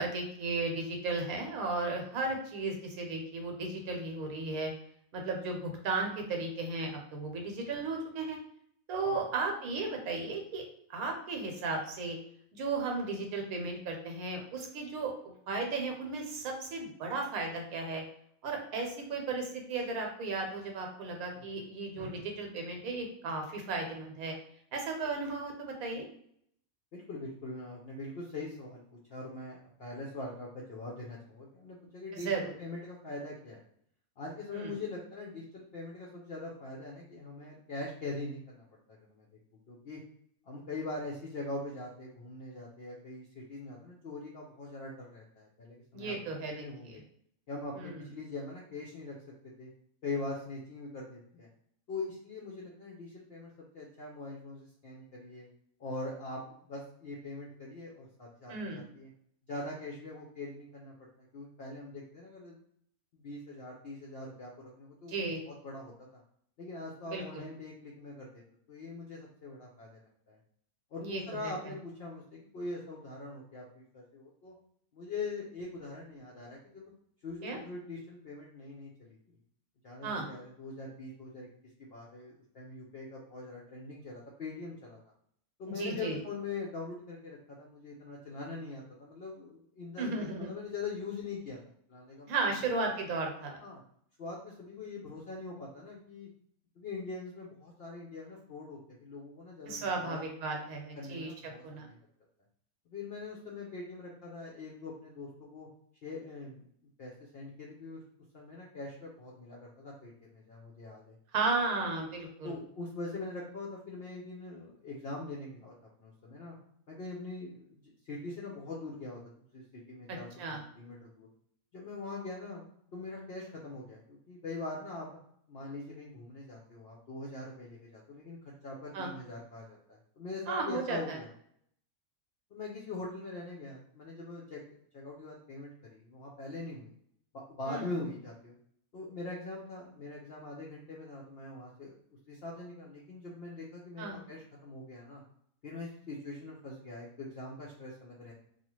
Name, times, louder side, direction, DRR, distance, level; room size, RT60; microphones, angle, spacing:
voice 1, 0.0-4.7 5.1-8.4 8.9-10.6 10.9-12.2 12.5-18.0 18.4-24.3 24.7-26.1 32.1-32.5 34.5-34.7 45.9-47.0 47.8-48.1 58.5-58.8 65.1-65.4 67.1-67.4 71.0-71.5 77.4-77.6 80.0-80.3 85.7-86.2 90.0-90.5 92.3-93.6 99.7-101.3 101.6-101.8 111.3-112.5 120.1-120.6 128.9-129.1 130.5-131.2 137.7-137.9 144.0-144.2, right 3 dB, 75° right, 2 dB, 1.1 m, -35 dB
voice 2, 26.9-28.8 29.1-32.3 32.6-33.6 34.2-39.3 39.7-40.0 40.5-46.2 46.5-47.0 47.5-49.2 49.4-49.7 50.0-51.5 51.9-55.5 55.8-59.1 59.5-60.9 61.3-62.6 63.1-65.2 65.5-66.2 66.6-68.4 68.7-70.0 70.3-70.4 70.9-74.5 74.9-76.9 77.2-79.4 79.8-81.5 81.8-85.0 85.6-91.6 91.9-92.3 92.6-92.7 93.6-93.8 94.2-96.3 96.8-100.2 101.0-102.0 102.9-105.7 106.0-106.6 107.0-108.0 108.3-111.1 112.4-115.7 116.0-116.6 116.9-117.8 118.1-119.2 119.5-121.3 121.7-122.7 122.9-125.1 125.5-131.3 132.5-134.6 134.9-136.9 137.3-138.6 138.9-141.9 142.3-145.2 145.6-148.3, left 2 dB, 70° left, -3 dB, 0.5 m, -42 dB
2.7 x 2.3 x 3.0 m, 0.67 s
omnidirectional pair, 1.6 m